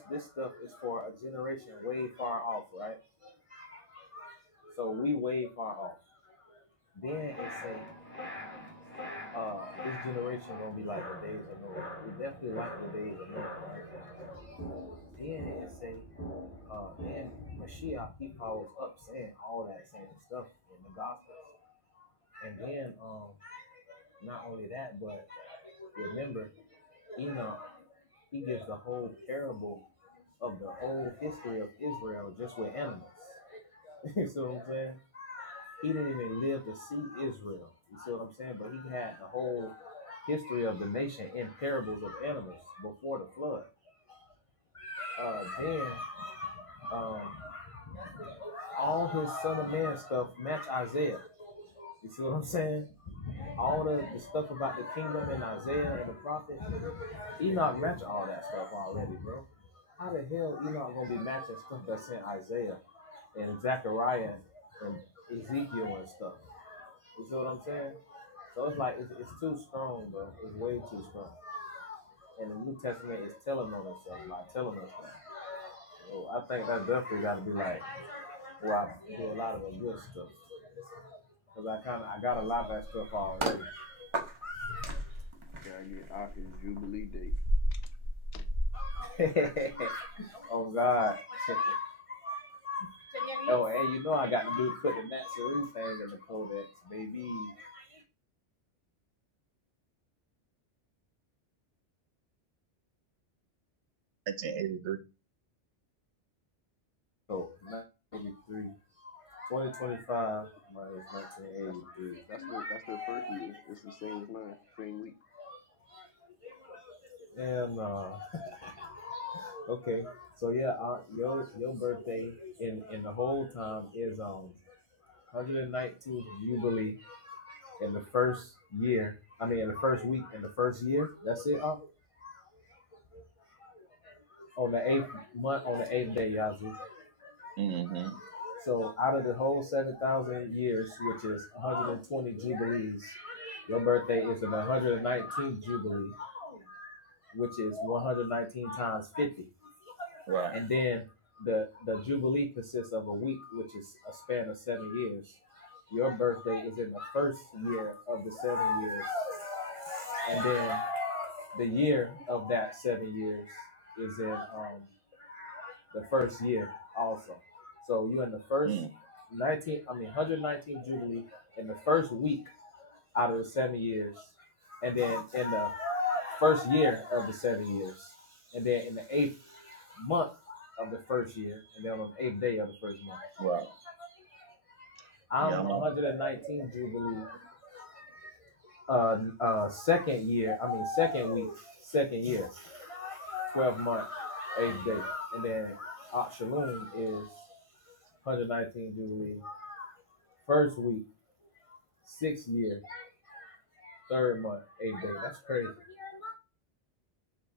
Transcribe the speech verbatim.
This stuff is for a generation way far off, right? So we way far off. Then it say, uh, this generation gonna be like the days of Noah. We definitely like the days of Noah, right? Then it say, uh, then Mashiach, he follows up saying all that same stuff in the Gospels. And then, um, not only that, but remember, Enoch, he gives the whole parable of the whole history of Israel just with animals. You see what I'm saying? He didn't even live to see Israel. You see what I'm saying? But he had the whole history of the nation in parables of animals before the flood. Uh, then, um, all his Son of Man stuff match Isaiah. You see what I'm saying? All the, the stuff about the kingdom in Isaiah and the prophets, Enoch match all that stuff already, bro. How the hell Enoch gonna be matching stuff that's in Isaiah and Zechariah and Ezekiel and stuff? You see what I'm saying? So it's like, it's, it's too strong, bro. It's way too strong. And the New Testament is telling on itself, like telling us that. So I think that definitely got to be like, where I do a lot of the good stuff. Because I kind of, I got a lot of that stuff already. Gotta get Aki's Jubilee date. Oh, God. Oh, and you know I got to do put the Nazarene thing in the codex, baby. nineteen eighty-three. So, nineteen eighty-three. twenty twenty-five minus nineteen eighty-three. That's the, that's the first year. It's the same as mine, same week. And, uh, okay. So, yeah, uh, your your birthday in, in the whole time is um one hundred nineteenth Jubilee in the first year. I mean, in the first week, in the first year. That's it, uh? On the eighth month, on the eighth day, Yazoo. Mm-hmm. So out of the whole seven thousand years, which is one hundred twenty Jubilees, your birthday is the one hundred nineteenth Jubilee, which is one hundred nineteen times fifty. Right. And then the, the Jubilee consists of a week, which is a span of seven years. Your birthday is in the first year of the seven years. And then the year of that seven years is in um, the first year also. So you're in the first mm. nineteen, I mean one hundred nineteen Jubilee in the first week out of the seven years, and then in the first year of the seven years, and then in the eighth month of the first year, and then on the eighth day of the first month. Right. I'm yeah, one hundred nineteen Jubilee, uh, uh, second year. I mean second week, second year, twelve month, eighth day, and then Akshalum is one hundred nineteen Jubilee, first week, sixth year, third month, eighth day. That's crazy.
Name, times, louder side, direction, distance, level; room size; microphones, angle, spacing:
voice 1, 0.0-6.0 6.4-6.6 7.0-8.7 9.0-16.0 16.7-21.6 22.0-22.1 22.3-26.5 26.9-27.8 28.3-43.7 44.1-44.2 44.7-59.4 60.0-81.2 81.5-84.1 84.4-85.1 88.7-98.0 107.3-107.8 108.1-114.2 114.9-115.0 115.3-115.6 115.9-116.1 116.4-124.7 125.1-131.9 132.2-132.4 132.7-132.8 133.1-133.2 133.6-137.6 137.8-151.1 151.4-174.3 174.6-184.6 184.9-198.0 198.2-199.9 200.5-201.0 201.7-201.8 202.1-206.4, left 3 dB, 60° left, 0.3 m, -34 dB
sound 1, 7.1-18.0, equal, 10° left, 0.9 m, -44 dB
sound 2, 82.3-83.6 84.1-89.7 90.0-90.3, right 1 dB, 30° right, 0.7 m, -34 dB
voice 2, 85.6-87.3 87.7-87.9 88.3-88.5 111.6-111.9 112.3-115.1, left 9 dB, 80° left, 0.9 m, -43 dB
voice 3, 104.3-105.0 137.6-138.2 150.3-150.6 168.7-168.9 183.4-183.7 185.4-186.6, right 7 dB, 80° right, 0.9 m, -33 dB
4.2 x 3.2 x 2.6 m
omnidirectional pair, 1.2 m